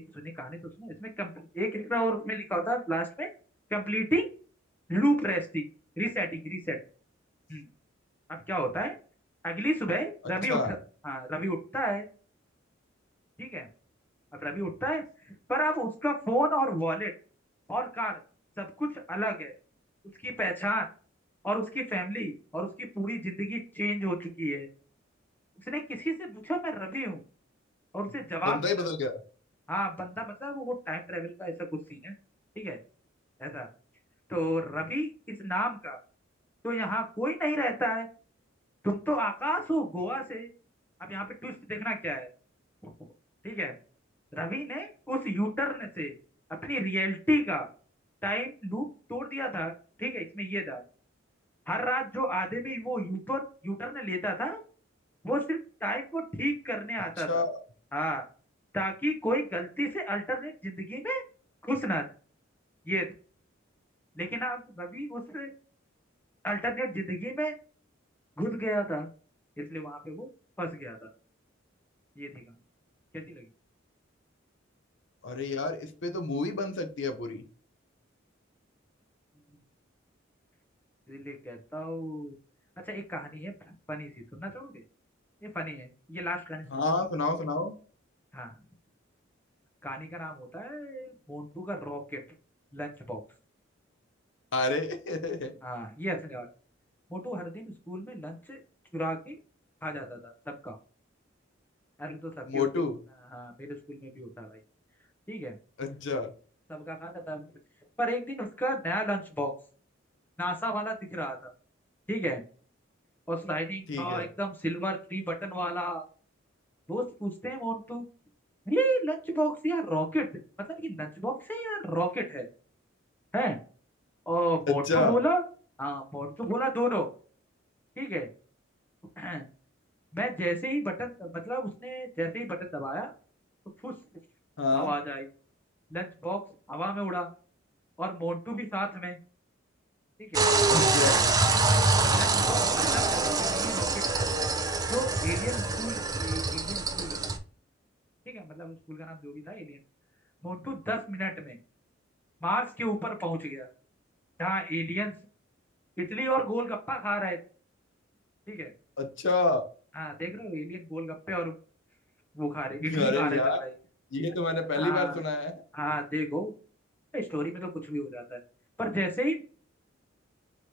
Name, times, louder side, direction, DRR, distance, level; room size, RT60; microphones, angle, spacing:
voice 1, 0.0-3.3 3.7-4.3 4.9-5.6 6.0-6.8 7.5-7.7 8.3-9.0 9.4-10.8 11.0-12.1 13.4-13.7 14.3-15.0 15.5-17.1 17.7-18.2 18.6-19.5 20.2-20.9 21.4-24.7 25.7-27.2 27.9-28.6 29.7-31.5 31.9-32.1 32.6-32.8 33.4-33.7 34.3-36.0 36.6-38.1 38.8-40.5 41.0-42.3 42.8-42.9 43.4-43.7 44.3-46.1 46.6-47.7 48.2-49.7 50.0-50.8 51.7-54.6 55.2-57.5 57.9-58.2 58.7-61.2 61.7-62.1 62.9-63.1 64.1-65.5 66.4-67.6 68.4-69.1 69.6-70.3 70.6-71.1 72.2-72.4 73.1-73.5 81.1-82.4 82.9-83.5 83.9-84.8 85.4-86.7 88.3-88.5 89.8-92.2 92.7-93.2 95.6-96.5 97.1-98.6 98.9-99.4 99.8-100.8 102.0-102.6 103.3-104.6 105.3-105.6 106.7-107.5 108.0-109.5 110.4-111.5 112.1-112.4 113.3-116.0 116.9-118.1 118.7-120.3 120.7-122.5 123.3-123.6 124.3-125.4 125.8-127.1 128.0-128.3 129.2-129.4 130.1-133.1 133.8-133.9 134.7-135.3 135.9-136.4 136.7-137.3 138.0-139.2 140.2-140.4 141.0-141.2 141.4-141.6 142.1-144.3 144.9-147.3 148.3-149.8 150.4-151.6 152.4-153.7 154.4-155.1 156.0-157.4 158.5-158.7 159.9-161.6 162.3-163.7 164.8-165.2 165.7-166.5 167.1-168.4 168.8-169.4, equal, 10° left, 3 dB, 0.8 m, -32 dB
voice 2, 28.4-29.2 57.3-57.6 75.2-77.4 86.7-87.7 94.5-95.5 102.5-103.0 105.8-106.3 113.9-114.3 124.7-125.2 134.6-134.9 140.7-141.2 159.0-159.7 162.9-163.6 164.1-165.6, left 3 dB, 65° left, 7 dB, 0.8 m, -28 dB
sound 1, 140.3-147.4, right 3 dB, 20° right, 0.5 m, -25 dB
4.8 x 3.1 x 2.8 m, 0.39 s
head